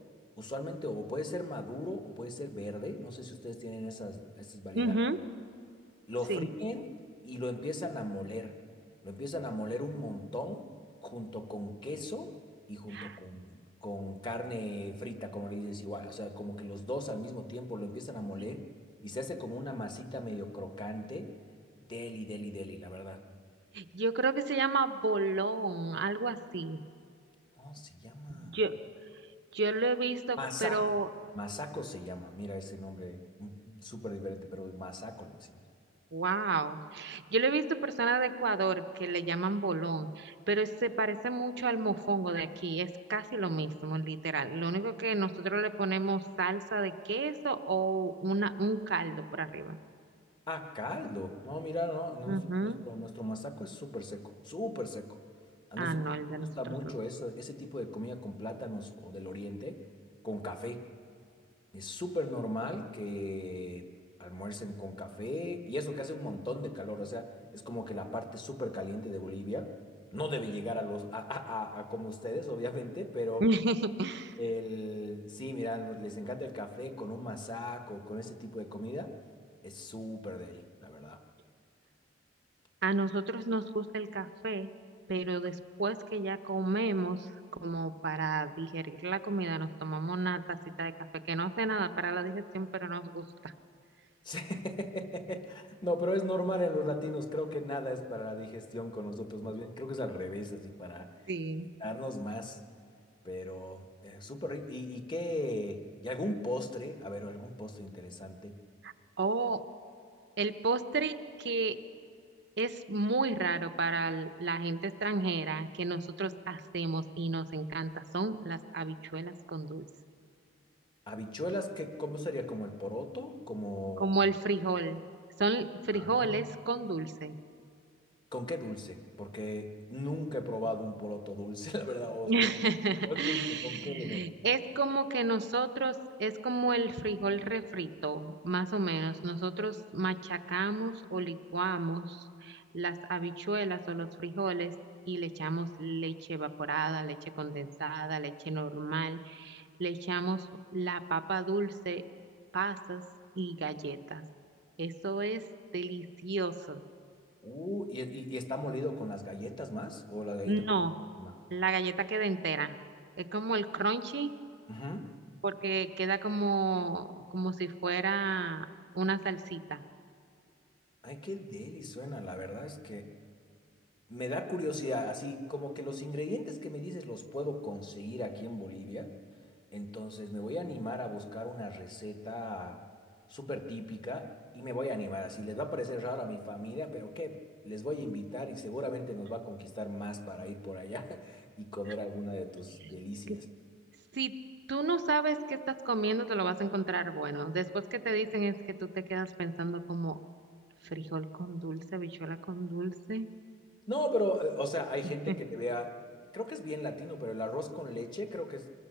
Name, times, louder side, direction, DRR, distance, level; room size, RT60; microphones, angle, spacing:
voice 1, 0.4-4.9 6.1-6.9 7.2-8.6 9.0-10.7 11.0-12.3 12.7-18.6 19.0-21.3 21.8-23.2 27.6-28.5 30.4-30.8 31.3-35.6 50.5-55.2 55.7-56.0 56.3-59.8 60.2-60.8 61.7-63.9 64.2-69.7 70.1-73.4 74.4-79.1 79.6-81.2 94.2-101.1 101.8-102.6 103.2-108.6 121.1-124.1 125.9-126.5 128.3-132.5 133.1-134.4 157.4-160.6 161.2-161.3 164.7-165.1 171.0-173.1 174.1-179.1 179.7-182.8 183.3-193.4 203.9-205.9 206.3-208.7, left 1 dB, 25° left, 6 dB, 1.3 m, -37 dB
voice 2, 4.7-5.2 6.3-6.5 12.9-13.2 18.4-18.5 23.7-26.8 28.4-28.7 29.5-31.1 36.1-49.8 52.3-52.8 55.8-56.9 73.4-74.3 82.8-84.7 85.1-87.3 87.6-90.9 91.3-93.5 99.4-99.5 101.3-101.7 108.8-109.6 110.4-111.8 112.6-119.8 124.0-125.0 125.4-127.4 132.3-144.7 145.1-150.5 150.7-152.0 152.5-153.0 153.4-154.2 154.8-155.4 155.7-156.8 160.5-161.0 161.5-162.7 163.2-164.3 165.4-167.1 167.3-168.7 168.9-169.8 192.8-192.9 193.3-193.4 194.1-194.3 194.7-198.5 198.8-200.2 200.8-203.3 205.3-205.4, right 3 dB, 65° right, 11 dB, 0.8 m, -32 dB
25.0 x 21.5 x 6.7 m, 2.3 s
head